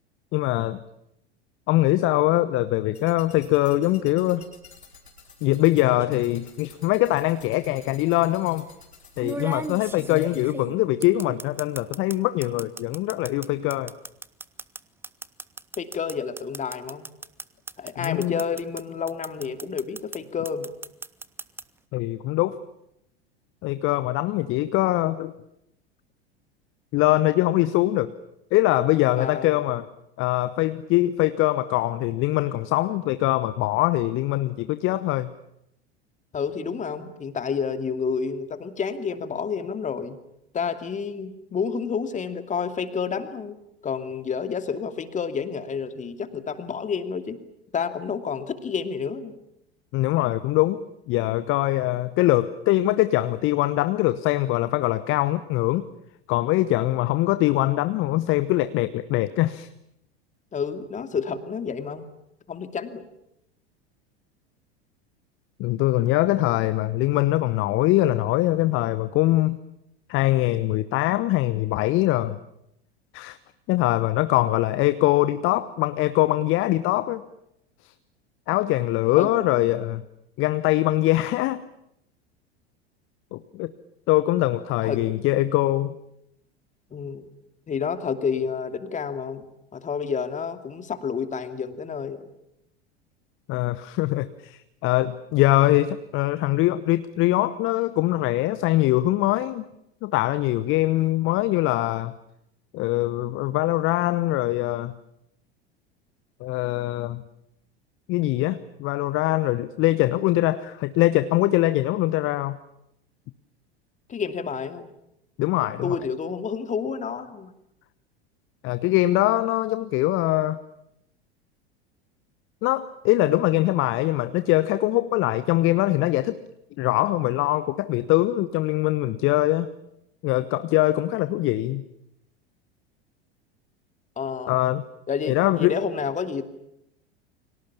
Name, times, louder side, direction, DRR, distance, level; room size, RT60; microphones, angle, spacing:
voice 1, 0.3-0.8 1.7-4.5 5.4-8.7 9.2-13.9 18.0-18.3 21.9-22.6 23.6-25.3 26.9-28.1 28.5-29.9 30.2-35.3 49.9-55.9 56.3-59.7 65.6-69.6 70.1-72.4 73.1-73.4 73.7-77.2 78.5-80.0 80.4-81.6 83.3-83.7 84.1-85.9 93.5-99.6 100.0-102.1 102.7-104.9 106.4-107.2 108.1-112.6 115.4-116.0 118.6-120.6 122.6-126.4 126.8-129.7 130.2-131.8 134.5-134.8 135.3-135.7, left 16 dB, 40° left, 14 dB, 1.1 m, -22 dB
sound 1, 2.9-10.4, left 4 dB, 80° left, 4.8 m, -50 dB
sound 2, 6.0-6.4 7.6-7.7 9.2-12.2 12.4-18.8 19.1-20.2 20.4-21.6, right 3 dB, 5° right, 1.0 m, -36 dB
voice 2, 15.8-17.1 17.8-20.7 29.2-29.5 36.3-40.2 40.5-43.5 43.8-47.4 47.7-49.3 60.5-62.1 62.5-63.0 79.2-79.3 84.8-85.0 86.9-87.3 87.7-89.4 89.7-92.3 114.1-114.9 115.8-117.5 134.2-134.6 135.1-136.4, left 6 dB, 25° left, 9 dB, 2.6 m, -29 dB
29.5 x 24.5 x 7.2 m, 0.81 s
figure-of-eight pair, 80°, 32 cm